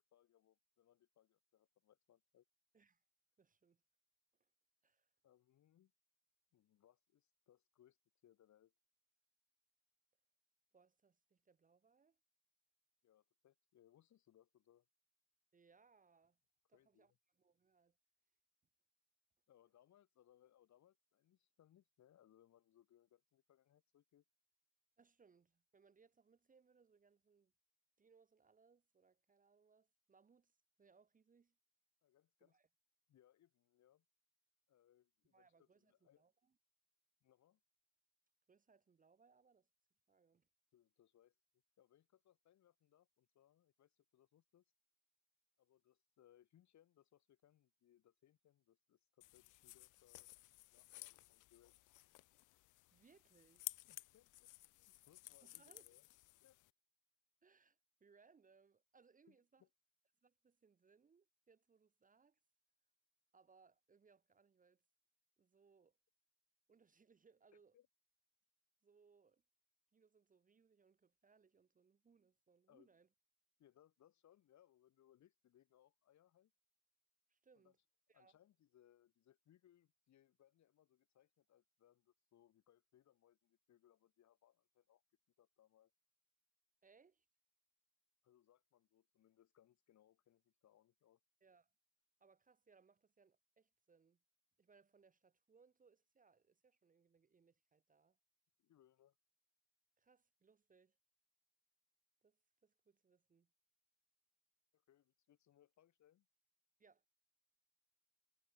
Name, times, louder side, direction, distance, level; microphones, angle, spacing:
voice 1, 0.0-2.5 5.2-5.9 6.5-8.0 8.2-8.7 13.0-14.9 16.7-17.2 19.5-24.2 32.0-32.6 33.1-34.0 34.7-36.2 37.2-37.6 40.7-41.3 41.8-44.6 45.6-50.3 50.7-51.8 53.8-54.5 54.8-56.1 56.4-56.6 59.3-59.7 67.5-67.9 72.7-72.9 73.6-76.5 77.6-77.7 78.1-85.0 85.4-85.9 88.2-91.2 98.6-99.2 104.7-106.3, left 11 dB, 65° left, 2.1 m, -72 dB
voice 2, 3.4-3.8 4.4-4.5 4.8-5.1 10.7-12.2 15.5-16.4 16.7-18.0 25.0-27.5 28.0-31.6 32.4-32.7 35.3-36.6 38.5-39.7 40.1-40.5 52.9-53.7 55.4-55.9 57.4-59.6 60.2-62.4 63.3-64.8 65.4-66.0 66.7-67.8 68.8-69.4 69.9-73.1 77.3-77.8 78.1-78.4 86.8-87.3 91.4-91.7 92.2-94.2 94.6-98.2 100.0-101.0 102.2-103.5 106.8-107.0, right 5 dB, 25° right, 0.7 m, -72 dB
sound 1, 49.2-56.7, left 18 dB, 85° left, 0.6 m, -55 dB
cardioid pair, 90°, 30 cm